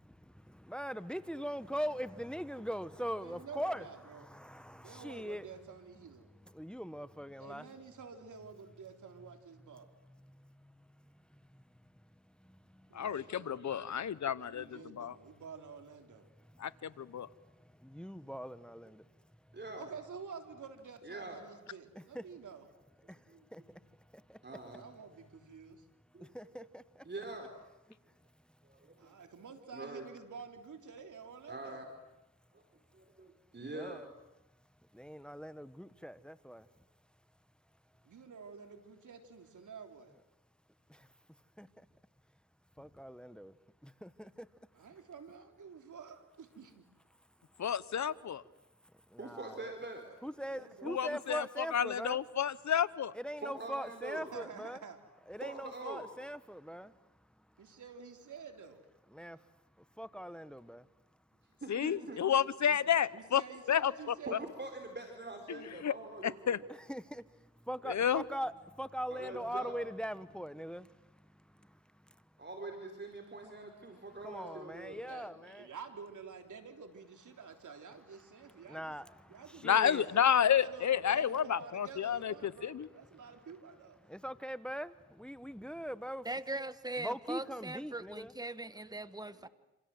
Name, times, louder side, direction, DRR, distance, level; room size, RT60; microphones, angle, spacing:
voice 1, 0.0-3.8 4.1-5.5 6.5-7.7 10.3-10.7 11.3-11.6 12.4-12.9 16.9-19.1 22.1-22.2 23.1-23.2 23.5-23.8 24.1-24.4 26.2-27.0 33.6-34.1 34.9-36.7 40.9-41.1 41.6-41.8 42.8-43.5 43.8-44.5 49.1-49.7 50.2-52.2 53.1-54.8 55.3-57.0 59.1-59.4 60.0-60.9 66.9-70.9 71.5-71.8 74.2-75.7 78.7-80.1 84.1-86.3 87.0-88.3, equal, 5° left, 13 dB, 1.3 m, -42 dB
voice 2, 3.2-4.3 4.8-6.3 7.4-9.9 12.9-16.3 19.8-22.7 24.8-25.8 29.0-31.8 38.1-40.1 44.7-46.9 50.5-51.0 54.3-55.0 57.6-58.8 62.1-62.3 62.7-62.8 63.1-64.5 75.0-84.0 89.3-89.5, right 6 dB, 80° right, 5 dB, 3.6 m, -50 dB
voice 3, 12.9-14.7 15.0-15.1 16.6-17.3 47.6-48.4 50.9-53.1 61.7-63.4 63.7-63.9 65.8-65.9 66.2-66.6 67.9-68.2 79.6-82.9, left 9 dB, 70° left, 18 dB, 0.9 m, -30 dB
voice 4, 19.5-19.8 21.0-21.4 23.3-23.8 24.4-24.8 26.1-26.7 27.0-27.5 28.6-29.1 29.7-30.1 31.5-31.9 32.5-32.6 32.9-34.0 49.2-50.1 53.4-54.3 55.4-56.1 61.6-62.2 64.3-66.6 69.1-69.7 72.4-75.0, right 2 dB, 35° right, 4 dB, 4.5 m, -44 dB
voice 5, 86.2-89.5, right 2 dB, 15° right, 13 dB, 1.5 m, -40 dB
27.5 x 27.5 x 7.8 m, 0.93 s
cardioid pair, 60°, 30 cm